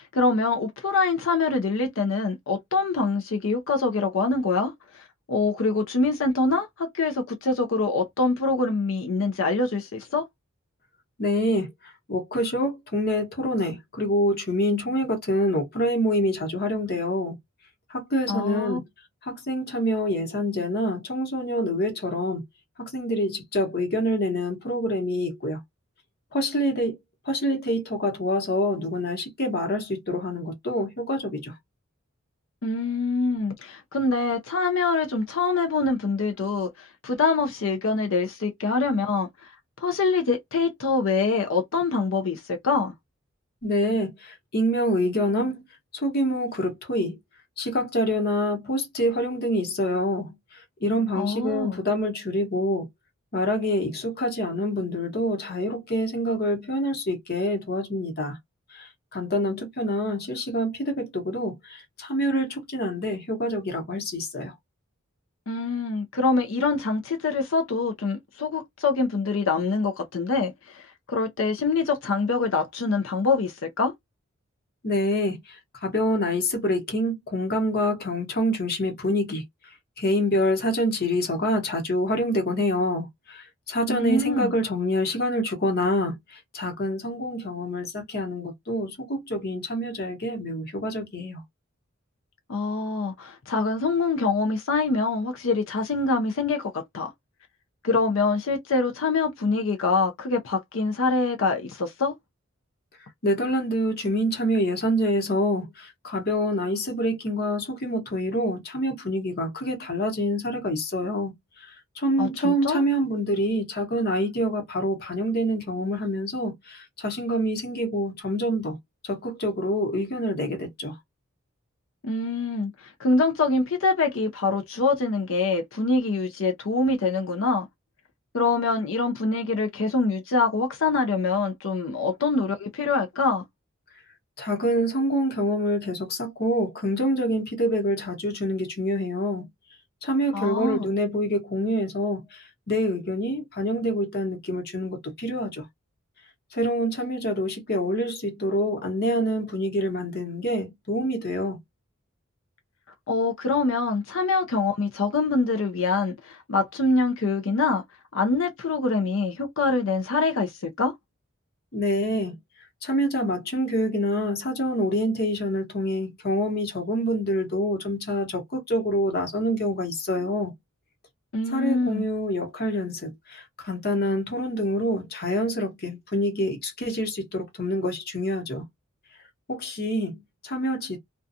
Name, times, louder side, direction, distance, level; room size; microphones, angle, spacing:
voice 1, 0.0-10.2 18.3-18.8 32.6-39.3 39.8-42.9 51.1-51.8 65.5-73.9 83.9-84.5 92.5-97.1 97.8-102.1 112.2-112.8 122.0-127.7 128.3-133.4 140.3-140.9 153.1-157.8 158.1-160.9 171.3-172.0, left 3 dB, 70° left, 0.5 m, -25 dB
voice 2, 11.2-11.7 12.1-17.3 17.9-18.8 19.3-22.4 22.8-25.6 26.3-27.0 27.3-31.5 43.6-45.6 45.9-47.2 47.6-50.3 50.8-52.9 53.3-58.4 58.7-64.5 74.8-75.4 75.8-79.4 80.0-86.1 86.5-91.4 103.2-111.3 111.6-111.7 112.0-118.8 119.0-120.9 134.4-139.5 140.0-145.6 146.5-151.6 161.7-162.4 162.8-170.5 171.5-178.6 179.5-181.0, equal, 50° left, 1.0 m, -26 dB
2.4 x 2.3 x 2.6 m
head